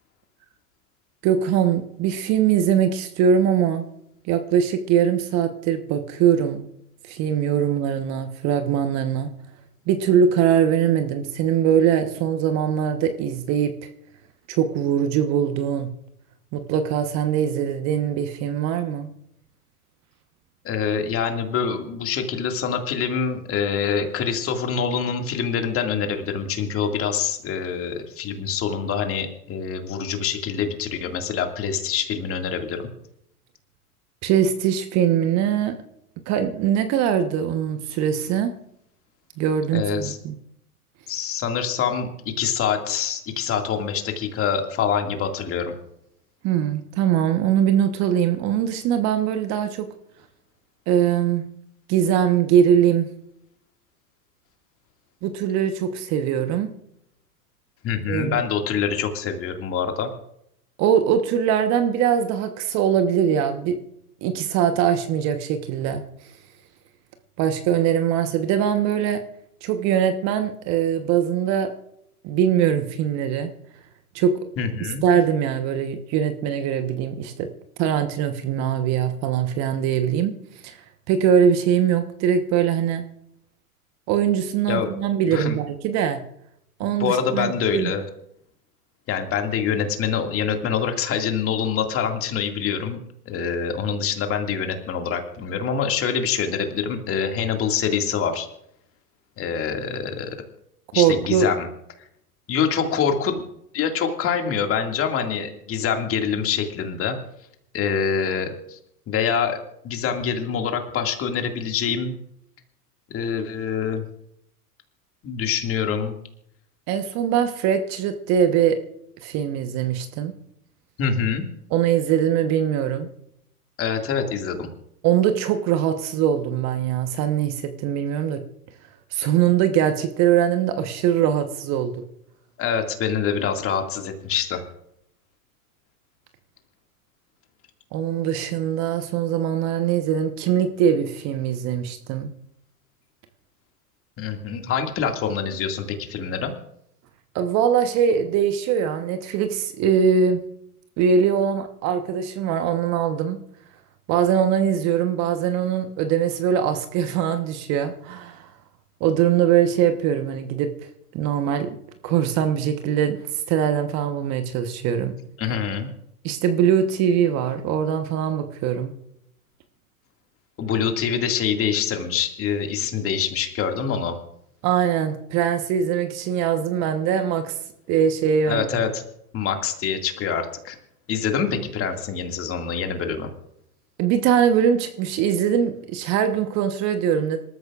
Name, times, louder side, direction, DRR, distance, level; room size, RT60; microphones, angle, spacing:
voice 1, 1.2-3.9 4.3-6.7 7.1-9.3 9.9-13.9 14.5-15.9 16.5-19.1 34.2-35.8 36.3-38.5 39.4-40.3 46.4-49.9 50.9-51.4 51.9-53.1 55.2-56.7 58.1-58.4 60.8-63.8 64.2-66.0 67.4-69.2 69.6-71.7 72.2-73.5 74.1-74.4 75.0-77.5 77.8-80.3 80.6-80.8 81.1-83.0 84.1-86.2 86.8-87.9 100.9-101.5 116.9-118.8 119.2-120.3 121.7-123.1 125.0-128.4 129.1-132.0 137.9-142.3 147.3-150.4 151.0-153.4 154.1-158.5 159.0-160.7 161.1-161.7 162.0-163.2 163.5-165.2 166.2-168.9 174.6-177.5 177.9-178.9 184.0-187.4, right 8 dB, 35° right, 8 dB, 1.2 m, -22 dB
voice 2, 20.6-32.9 39.7-40.2 41.1-45.7 57.8-60.1 74.6-75.0 84.7-84.9 85.3-85.5 87.0-88.0 89.1-93.0 93.3-98.5 99.4-100.4 100.9-101.7 102.5-103.5 103.7-107.2 107.7-108.8 109.1-109.6 109.8-112.2 113.1-114.0 115.2-116.1 121.0-121.5 123.8-124.7 132.6-134.6 144.2-146.5 165.4-165.9 170.6-174.1 178.5-179.0 179.3-180.8 181.1-183.3, left 7 dB, 30° left, 4 dB, 2.3 m, -25 dB
26.5 x 13.5 x 2.5 m, 0.75 s
figure-of-eight pair, 100°, 45 cm